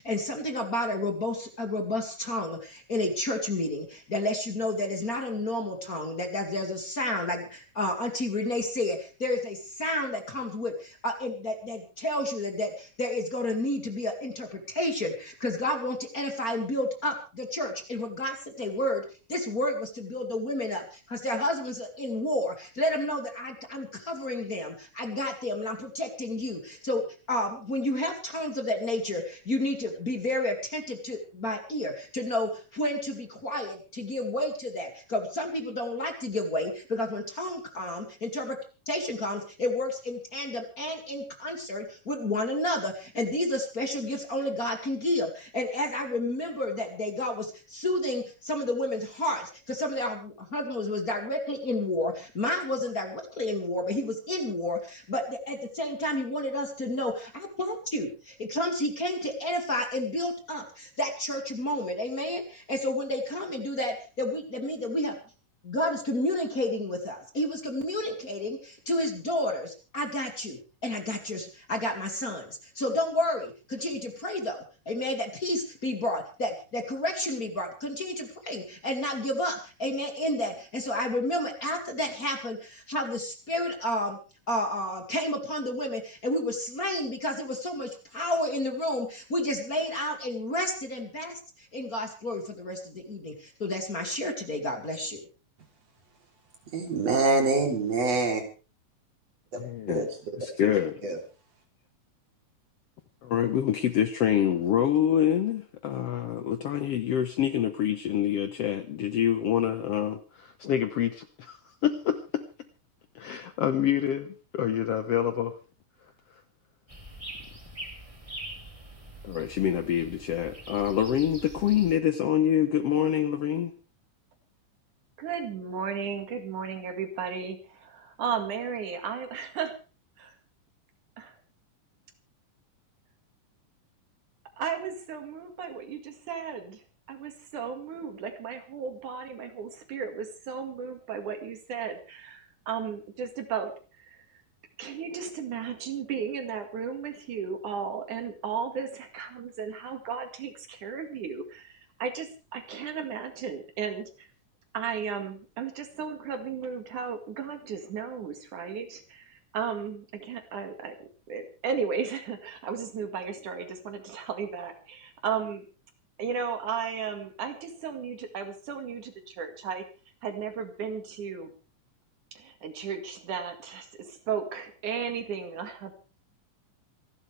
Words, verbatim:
And something about a robust, a robust tongue in a church meeting that lets you know that it's not a normal tongue, that, that there's a sound, like uh, Auntie Renee said, there is a sound that comes with, uh, in, that, that tells you that, that there is going to need to be an interpretation, because God wants to edify and build up the church. And when God sent a word, this word was to build the women up, because their husbands are in war. To let them know that I, I'm covering them, I got them, and I'm protecting you. So um, when you have tongues of that nature, you need to be very attentive to my ear to know when to be quiet, to give way to that. Because some people don't like to give way, because when tongue comes, interpretation comes, it works in tandem and in concert with one another. And these are special gifts only God can give. And as I remember that day, God was soothing some of the women's hearts, because some of their husbands was directly in war. Mine wasn't directly in war, but he was in war. But at the same time, he wanted us to know, I got you. It comes, he came to edify and build up that church moment. Amen. And so when they come and do that, that we that means that we have, God is communicating with us. He was communicating to his daughters, I got you, and I got yours, I got my sons. So don't worry. Continue to pray though. Amen. That peace be brought, that, that correction be brought. Continue to pray and not give up. Amen. In that. And so I remember after that happened, how the Spirit um Uh, uh, came upon the women, and we were slain because there was so much power in the room. We just laid out and rested and basked in God's glory for the rest of the evening. So that's my share today. God bless you. Amen. Amen. That's, that's good. Yeah. All right, we're going to keep this train rolling. Uh, Latanya, you're sneaking to preach in the uh, chat. Did you want to uh, sneak a preach? Unmuted, or you're not available? All right, she may not be able to chat. Uh, Lorene, the queen, it is on you. Good morning, Lorene. Good morning. Good morning, everybody. Oh, Mary, I... I was so moved by what you just said. I was so moved. Like my whole body, my whole spirit was so moved by what you said. Um, just about, can you just imagine being in that room with you all, and all this comes, and how God takes care of you? I just, I can't imagine. And I, um, I was just so incredibly moved how God just knows, right? Um, I can't, I, I, anyways, I was just moved by your story. I just wanted to tell you that. Um, you know, I, um, I just so new to, I was so new to the church. I had never been to a church that spoke anything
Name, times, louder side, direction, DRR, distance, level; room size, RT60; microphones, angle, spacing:
voice 1, 0.0-19.0 19.3-38.6 38.9-65.2 65.6-84.2 84.5-95.2, left 1 dB, 30° left, 3 dB, 2.5 m, -31 dB
voice 2, 96.7-98.4 99.9-100.1 101.0-101.2, right 3 dB, 55° right, 2 dB, 4.6 m, -25 dB
voice 3, 99.6-100.0 100.4-101.1 103.2-112.4 113.2-115.5 119.2-123.7, left 10 dB, 65° left, 9 dB, 1.6 m, -26 dB
sound 1, 116.9-121.9, right 1 dB, 10° right, 2.9 m, -43 dB
voice 4, 125.2-129.8 130.2-130.3 131.2-131.4 134.6-143.8 144.1-144.3 144.8-151.7 152.0-154.3 154.7-165.7 166.2-169.9 170.2-171.5 172.3-175.9, right 6 dB, 75° right, 6 dB, 3.5 m, -35 dB
27.0 x 12.0 x 3.4 m, 0.34 s
omnidirectional pair, 3.6 m